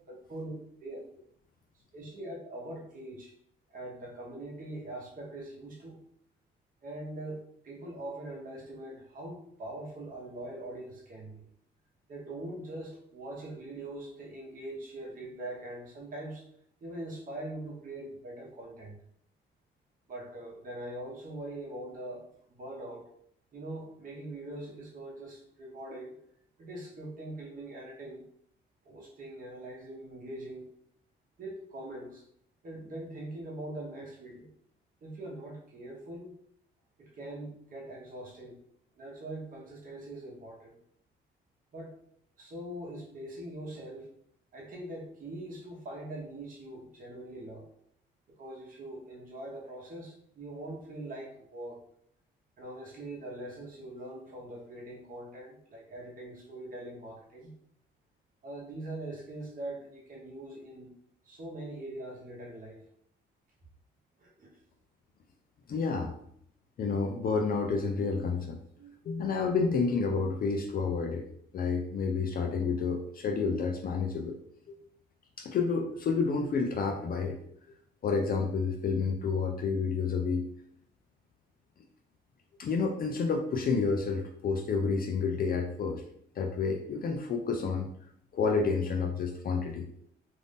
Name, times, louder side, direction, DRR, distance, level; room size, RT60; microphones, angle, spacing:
voice 1, 0.1-0.6 0.8-1.1 1.9-3.3 3.7-6.0 6.8-11.4 12.1-16.5 16.8-19.0 20.1-23.1 23.5-26.2 26.6-28.2 28.8-30.6 31.4-32.2 32.6-34.5 35.0-36.3 37.0-38.6 39.0-40.8 41.7-41.9 42.4-44.1 44.5-47.7 48.3-51.8 52.6-57.5 58.4-60.9 61.2-62.8 64.2-64.6 68.8-69.2, right 1 dB, 45° right, -2 dB, 1.0 m, -42 dB
voice 2, 65.7-66.1 66.8-68.6 69.0-71.3 71.5-74.4 74.7-74.8 75.4-77.4 78.0-80.4 82.6-86.0 86.4-87.9 88.3-89.9, left 4 dB, 45° left, 3 dB, 0.4 m, -29 dB
2.6 x 2.5 x 3.5 m, 0.67 s
cardioid pair, 90°, 20 cm